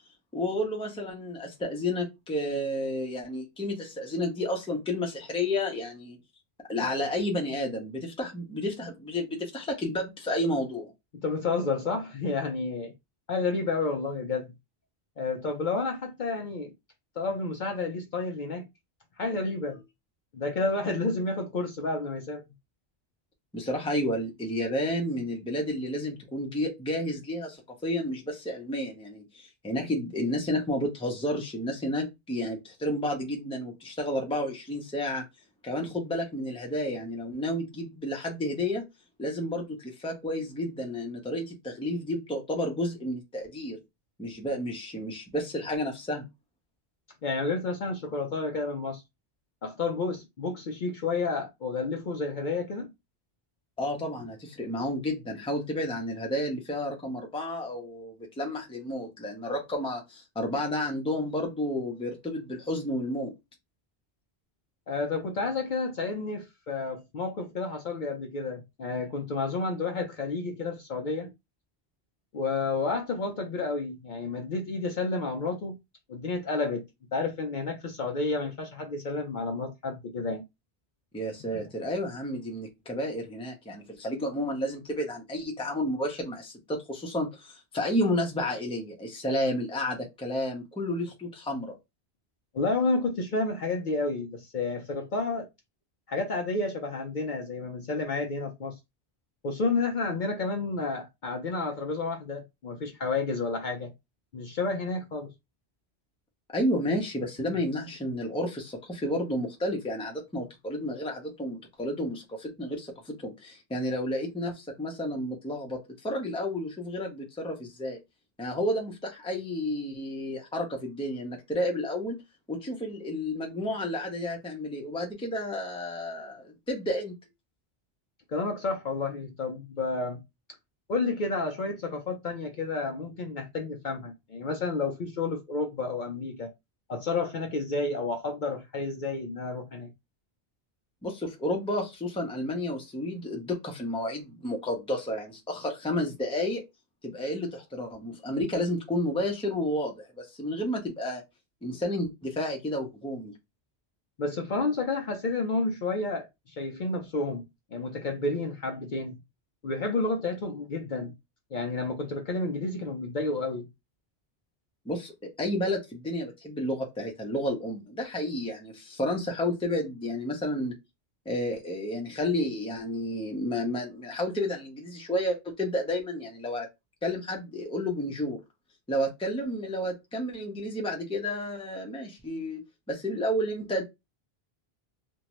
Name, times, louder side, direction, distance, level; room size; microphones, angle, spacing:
voice 1, 0.3-6.2 6.7-10.9 23.5-35.2 35.6-38.8 39.2-43.8 44.2-46.3 53.8-63.3 81.1-91.8 106.5-118.0 118.4-122.2 122.5-127.1 141.0-146.6 147.0-151.2 151.6-153.4 164.9-170.7 171.3-176.7 177.0-178.4 178.9-182.6 182.9-183.8, left 1 dB, 5° left, 0.5 m, -31 dB
voice 2, 11.1-12.9 13.3-14.5 15.2-16.7 17.2-18.7 19.2-19.8 20.3-22.4 47.2-49.0 49.6-52.9 64.9-71.3 72.3-75.7 76.1-76.8 77.1-80.4 81.5-81.7 92.5-95.5 96.1-98.8 99.4-103.9 104.3-105.3 128.3-130.2 130.9-136.5 136.9-139.9 154.2-157.4 157.7-159.2 159.6-161.1 161.5-163.7, left 3 dB, 55° left, 0.6 m, -30 dB
2.5 x 2.2 x 2.9 m
omnidirectional pair, 1.1 m